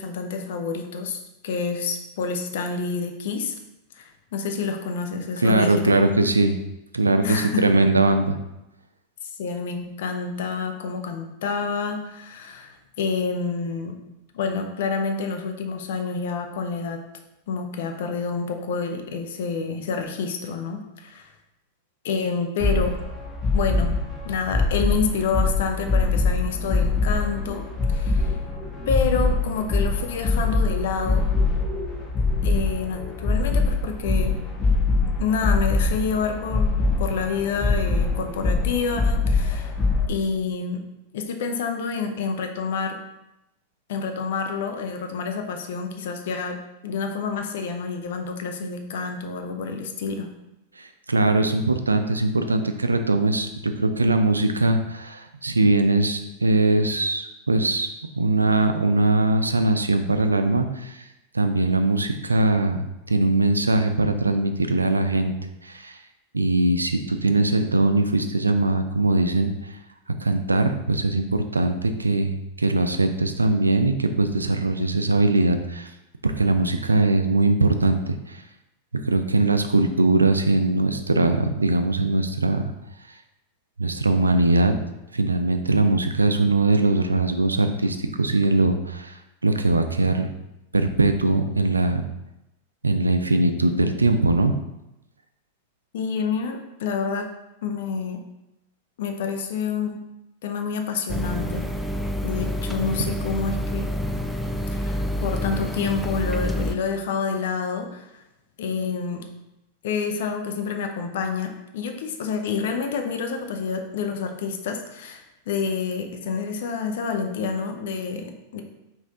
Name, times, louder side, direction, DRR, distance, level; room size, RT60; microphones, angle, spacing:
voice 1, 0.0-3.5 4.0-5.9 7.2-7.6 9.2-14.0 14.3-17.0 17.5-21.3 22.0-23.0 23.5-24.0 24.2-27.6 27.9-28.3 28.9-31.3 32.4-34.3 35.2-36.7 37.0-39.7 40.1-40.8 41.1-43.0 43.9-50.3 95.9-97.3 97.6-98.2 99.0-100.0 100.4-101.6 102.2-103.9 104.7-108.1 108.6-109.3 109.8-118.6, left 5 dB, 55° left, 5 dB, 0.6 m, -28 dB
voice 2, 5.4-6.6 6.9-8.4 50.8-57.9 58.2-61.1 61.3-65.3 65.6-66.0 66.3-69.7 70.2-75.9 76.2-78.4 79.1-82.7 83.8-84.8 85.1-89.1 89.4-90.3 90.7-92.0 92.8-94.5, right 2 dB, 80° right, 7 dB, 0.4 m, -21 dB
sound 1, 22.6-40.0, left 3 dB, 20° left, 0.7 m, -23 dB
sound 2, 101.1-106.8, left 1 dB, ahead, 0.3 m, -28 dB
5.1 x 2.6 x 3.7 m, 0.91 s
figure-of-eight pair, 90°, 0 cm